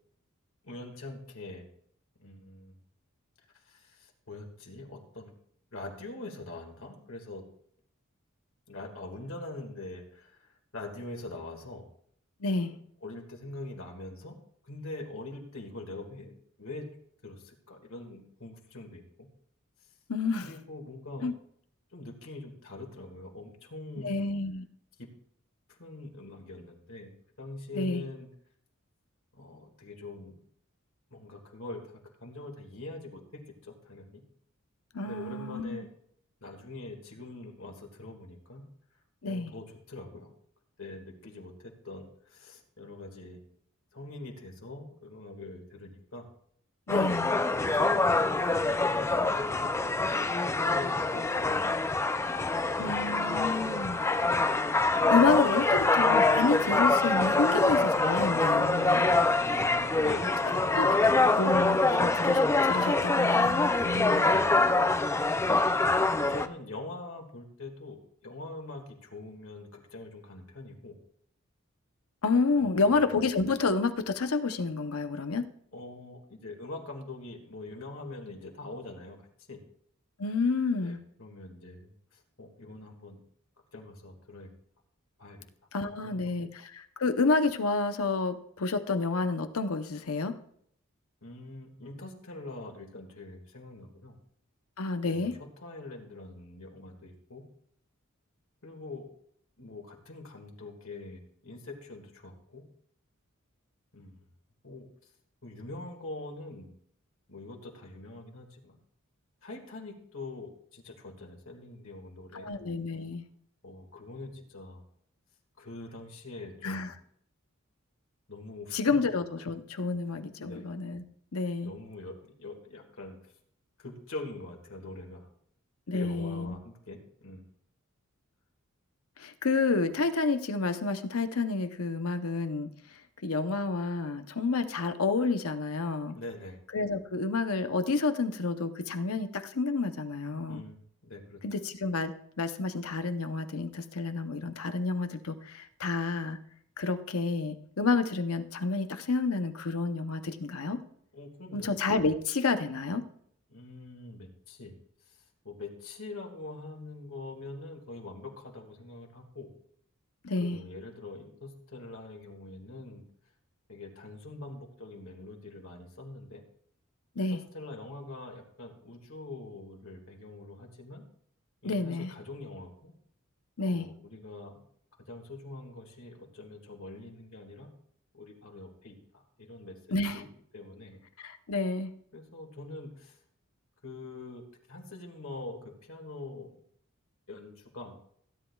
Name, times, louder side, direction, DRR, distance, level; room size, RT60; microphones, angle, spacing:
voice 1, 0.6-1.6 2.2-2.8 3.7-5.3 5.7-7.4 8.7-11.8 13.0-14.4 14.6-16.8 17.2-19.3 20.4-21.3 21.9-24.2 25.0-25.1 25.8-27.1 27.4-28.3 29.3-30.3 31.1-34.2 35.0-35.9 36.4-38.6 39.2-40.3 40.8-43.4 43.9-46.3 47.3-51.7 59.3-61.4 61.9-62.1 64.2-64.7 66.2-71.0 72.5-73.0 75.7-79.2 79.5-79.6 80.8-83.2 83.7-84.5 85.2-85.5 85.8-86.5 91.2-94.2 95.0-97.4 98.6-99.1 99.6-102.6 103.9-104.2 104.6-104.9 105.4-106.7 107.3-108.8 109.4-112.6 113.6-114.8 115.6-116.9 118.3-118.8 120.4-120.7 121.6-123.3 123.8-125.3 125.9-127.5 136.1-136.6 140.5-140.8 141.0-141.4 151.1-151.7 153.5-154.7 155.4-159.5 160.4-163.0 163.7-166.4 167.2-171.0 171.6-172.9 173.6-174.5 175.1-177.7 178.1-180.3 180.5-181.0 182.1-183.2 183.8-184.4 184.7-186.6 187.3-187.9, left 2 dB, 65° left, 2 dB, 2.0 m, -44 dB
voice 2, 12.4-12.7 20.1-20.5 21.2-21.3 24.0-24.6 27.7-28.0 34.9-35.8 39.2-39.5 46.9-47.3 52.8-54.0 55.1-59.1 60.7-60.9 61.3-64.2 72.2-75.4 80.2-81.0 85.7-90.4 94.8-95.3 112.3-113.2 116.6-116.9 118.7-121.0 121.3-121.7 125.9-126.5 129.2-136.2 136.7-140.6 141.4-146.4 146.8-150.8 151.5-153.0 160.2-160.6 167.2-167.4 171.6-172.1 173.6-173.9 179.9-180.2 181.2-181.9, left 3 dB, 85° left, 9 dB, 0.8 m, -29 dB
sound 1, 46.9-66.5, left 3 dB, 15° left, 0.4 m, -25 dB
16.5 x 10.0 x 2.3 m, 0.65 s
head